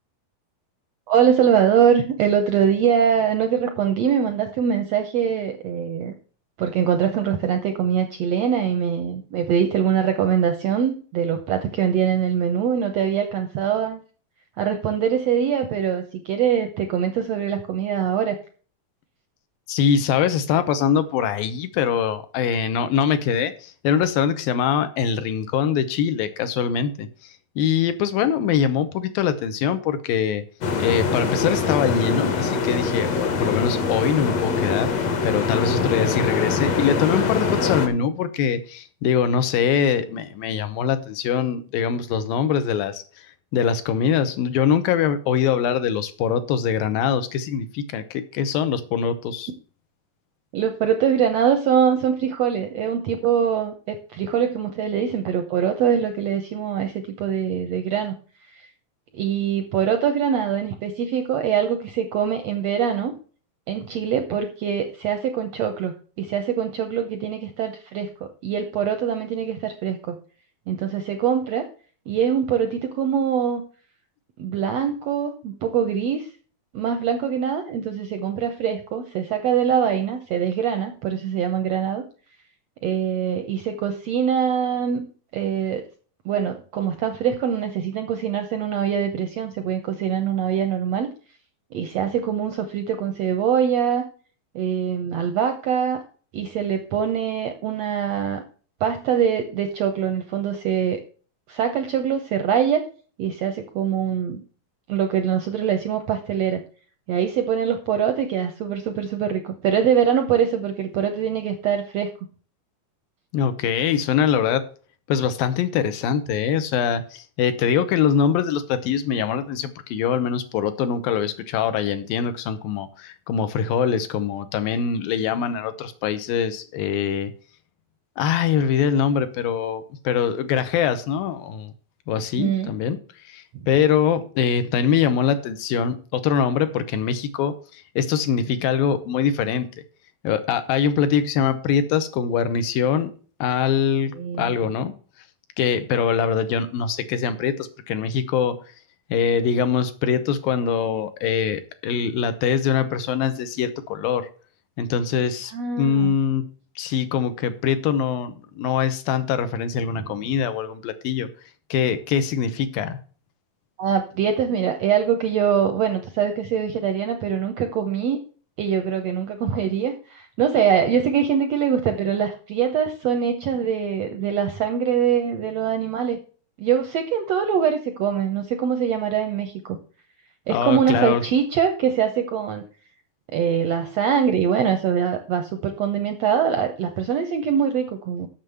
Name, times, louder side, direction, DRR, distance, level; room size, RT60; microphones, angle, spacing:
voice 1, 1.1-6.1 6.6-14.0 14.6-18.4 50.5-58.1 58.5-58.7 59.1-63.1 63.7-70.2 70.7-71.6 72.1-73.6 74.4-76.3 76.7-82.0 82.8-85.8 86.2-91.1 91.7-94.0 94.5-96.0 96.3-98.4 98.8-101.0 101.5-102.8 103.2-104.4 104.9-106.6 107.1-112.1 132.3-132.7 144.2-144.5 155.5-156.1 159.9-160.0 163.8-168.2 168.6-176.2 176.6-179.8 180.5-182.6 183.3-188.3, right 8 dB, 75° right, 7 dB, 1.5 m, -23 dB
voice 2, 19.7-30.4 30.8-43.0 43.5-49.5 113.3-114.6 115.1-127.3 128.2-131.7 132.1-133.0 133.3-139.7 140.2-143.1 143.4-144.9 145.6-148.6 149.1-154.3 154.8-156.4 156.8-161.3 161.7-163.0 180.5-181.2, left 7 dB, 80° left, 11 dB, 2.7 m, -23 dB
sound 1, 30.6-37.9, left 5 dB, 55° left, 2.3 m, -23 dB
7.4 x 6.7 x 7.8 m, 0.40 s
omnidirectional pair, 4.1 m